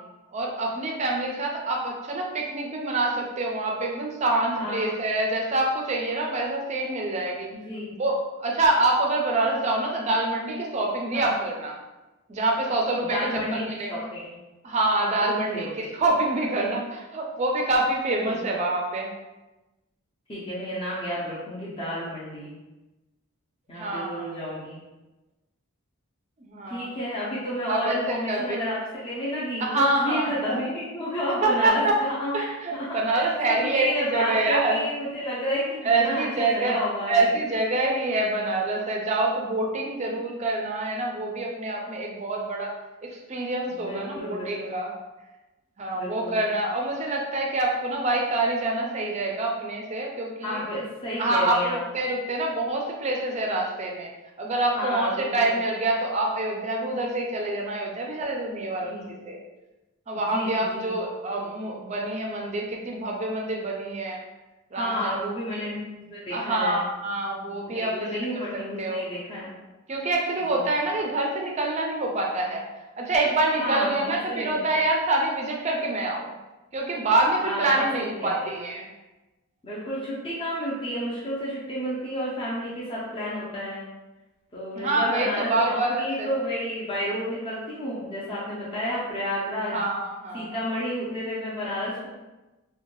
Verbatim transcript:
और अपनी फैमिली के साथ आप अच्छा ना पिकनिक भी मना सकते हो, वहां पे एकदम शांत प्लेस हाँ है, जैसा आपको चाहिए ना वैसा सेम मिल जाएगी जी। वो। अच्छा, आप अगर बनारस जाओ ना तो दाल मंडी की शॉपिंग भी आप हाँ करना, जहाँ पे सौ सौ रुपए के दाल चप्पल मंडी की मिलेंगे। शॉपिंग। हाँ, दाल ओके मंडी की ओके। शॉपिंग भी करना, वो भी काफी फेमस ठीक है है वहां पे। ठीक है, मैं ये नाम याद रखूंगी, दाल मंडी। यहाँ पे हाँ जरूर हाँ जाऊंगी। ठीक हाँ। है, अभी तो मैं आप और ऐसे इन्फॉर्मेशन कभी, अगर आपसे लेने लगी हाँ कुछ भी हाँ खत्म ही नहीं होगा बनारस का। बनारस है ही सुनते ही ऐसी मैं जगह बात यार, करती मुझे लग रहा है कि कितना ऐसी अच्छा जगह, जगह होगा ये। ऐसी जगह ही है बनारस है। जाओ तो बोटिंग जरूर करना है ना, वो भी अपने आप में एक बहुत बड़ा एक्सपीरियंस होगा ना बिल्कुल बोटिंग बिल्कुल। का। हाँ वो बिल्कुल। करना, और मुझे लगता है कि आपको ना बाई कार ही जाना सही रहेगा अपने से, क्योंकि हाँ ब- सही हाँ कह रही आप हैं आप। रुकते रुकते ना बहुत से प्लेसेस है रास्ते में। अगर आपको वहां हाँ से टाइम बिल्कुल। मिल गया तो आप अयोध्या भी उधर से ही चले जाना, अयोध्या भी चले जानी है जी वाराणसी से। वहां जी भी आप जी। जो अ, मु- बनी है मंदिर, कितनी भव्य मंदिर बनी है राम हाँ वो भी जन्मभूमि। मैंने न्यूज में देखा है। हाँ हाँ, वो भी आप गई तो विजिट नहीं हूँ कर बट सकते न्यूज में हो। ही देखा है। क्योंकि एक्चुअली जी। होता है ना कि घर से निकलना नहीं हो पाता है। अच्छा, एक बार निकल हाँ गए ना तो फिर होता है एब्सोल्युटली। यार सारी विजिट करके मैं आऊं, क्योंकि बाद में फिर हाँ बात प्लानिंग नहीं सही हो कह रहे हैं पाती आप। है। बिल्कुल, छुट्टी कहाँ मिलती है, मुश्किल से छुट्टी मिलती है और फैमिली के साथ प्लान होता है। तो इस हाँ बार वही तो, बनारस बार बार जाऊंगी ऐसे। तो वही बाय रोड निकलती हूँ जैसा आपने बताया, प्रयागराज हाँ हाँ हाँ। सीतामढ़ी होते हुए मैं बनारस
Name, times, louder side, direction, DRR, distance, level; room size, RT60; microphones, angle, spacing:
voice 1, 0.3-7.5 8.0-11.8 12.3-14.0 14.6-19.1 23.7-24.3 26.4-26.9 27.7-28.6 29.6-30.6 31.4-32.0 32.3-34.8 35.8-42.7 43.1-44.9 45.8-50.6 51.2-54.1 54.4-59.4 60.1-64.2 64.7-65.3 65.5-65.7 66.3-68.4 68.8-69.0 69.9-72.6 73.0-76.3 76.7-78.9 84.7-86.3 89.7-90.5, right 2 dB, 30° right, 0 dB, 0.4 m, -26 dB
voice 2, 13.1-13.6 13.9-14.4 15.2-15.9 18.3-18.6 20.3-22.5 23.7-24.8 26.7-32.9 33.1-37.3 43.7-44.8 45.9-46.4 50.4-51.8 54.7-55.5 58.8-59.1 60.1-60.9 64.7-66.9 67.4-69.5 73.6-74.6 77.4-78.6 79.6-83.8 84.5-89.8 90.3-92.1, equal, 25° left, -8 dB, 0.5 m, -31 dB
2.7 x 2.2 x 3.0 m, 1.1 s
head